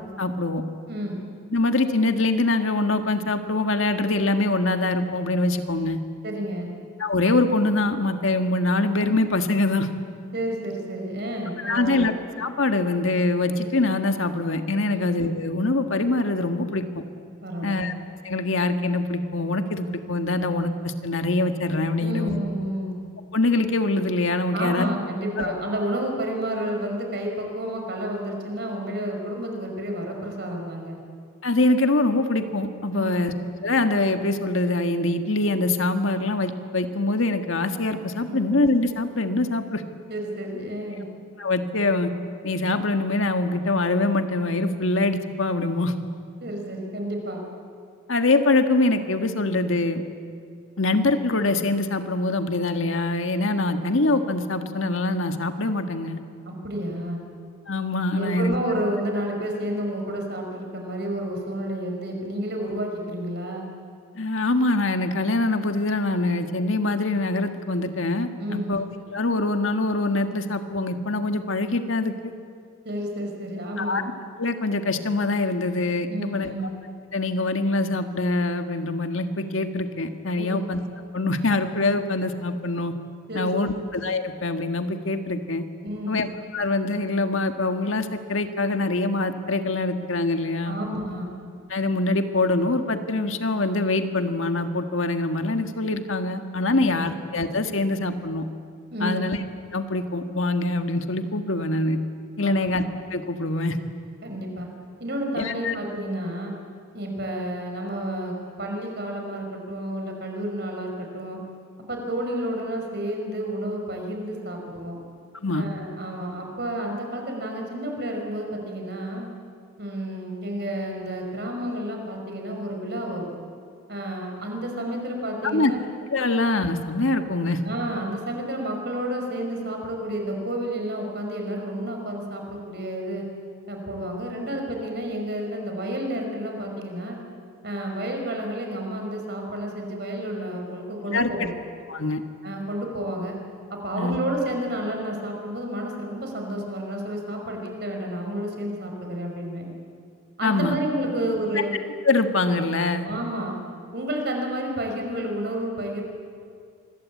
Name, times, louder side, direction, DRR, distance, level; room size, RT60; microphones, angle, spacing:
voice 1, 0.2-0.6 1.5-6.0 7.0-9.9 11.6-12.1 12.4-17.0 17.6-17.9 18.2-22.4 23.3-24.9 25.4-25.5 31.4-33.3 33.6-39.8 41.4-42.1 42.4-45.9 48.1-50.0 50.8-56.2 57.7-58.5 64.2-68.8 69.1-72.3 73.8-74.0 74.4-76.5 77.1-80.8 81.1-82.9 83.3-85.6 86.1-86.3 86.5-90.8 91.7-98.4 99.0-99.4 99.7-102.0 102.4-102.8 103.1-103.8 105.4-105.7 115.4-115.6 125.4-125.7 126.1-127.6 141.1-141.5 141.9-142.2 144.0-144.2 150.4-150.8 152.0-153.1, left 2 dB, 85° left, 7 dB, 1.7 m, -24 dB
voice 2, 0.9-1.2 6.2-6.7 10.3-12.1 14.9-15.1 17.4-17.9 22.0-23.0 24.5-31.0 32.9-33.3 38.3-38.4 40.1-41.1 46.4-47.4 56.5-57.3 58.1-63.7 68.4-68.8 72.9-74.0 76.1-76.7 80.4-80.7 83.3-83.8 85.8-86.3 90.7-91.3 96.7-96.9 98.9-99.3 102.4-102.7 104.2-104.7 105.0-106.6 106.9-111.4 111.9-115.0 115.5-119.3 119.8-123.4 123.9-125.8 127.6-133.3 133.7-137.2 137.6-141.6 142.4-143.4 143.7-149.7 150.4-151.7 153.0-153.6 153.9-156.0, right 1 dB, 55° right, 2 dB, 5.2 m, -30 dB
26.0 x 21.5 x 8.5 m, 2.3 s
head